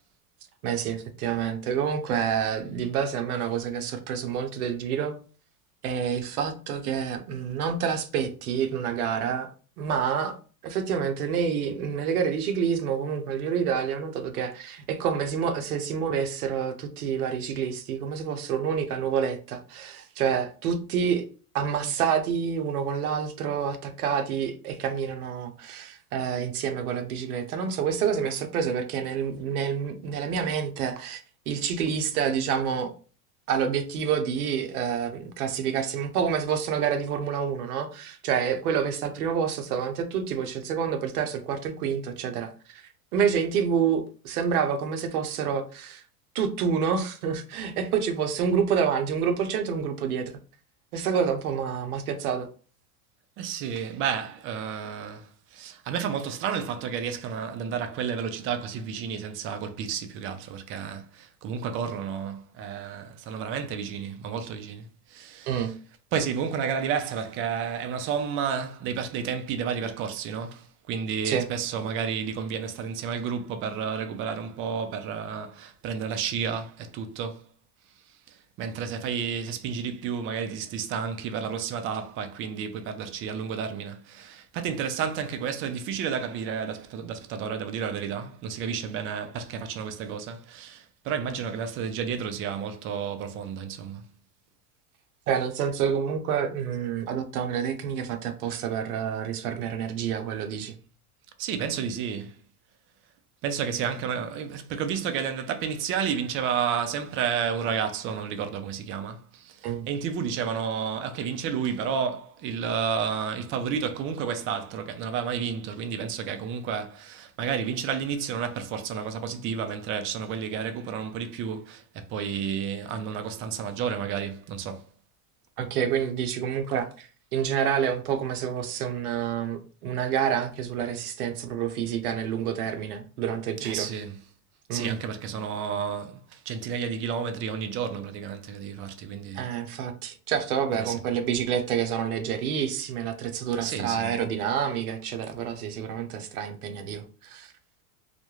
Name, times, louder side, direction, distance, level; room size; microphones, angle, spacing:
voice 1, 0.6-5.1 5.8-9.5 9.8-10.4 10.6-21.3 21.5-32.9 33.5-42.8 43.1-46.0 46.3-50.3 50.9-52.5 65.5-65.7 71.2-71.5 95.3-100.7 109.6-109.9 125.6-133.9 134.7-134.9 139.3-147.5, right 7 dB, 85° right, 0.6 m, -28 dB
voice 2, 53.4-65.7 66.1-77.4 78.3-94.1 101.4-102.4 103.4-124.8 133.6-134.2 134.7-139.5 140.7-140.9 143.6-144.2, right 7 dB, 30° right, 0.4 m, -31 dB
2.3 x 2.1 x 2.9 m
supercardioid pair, 110°, 43 cm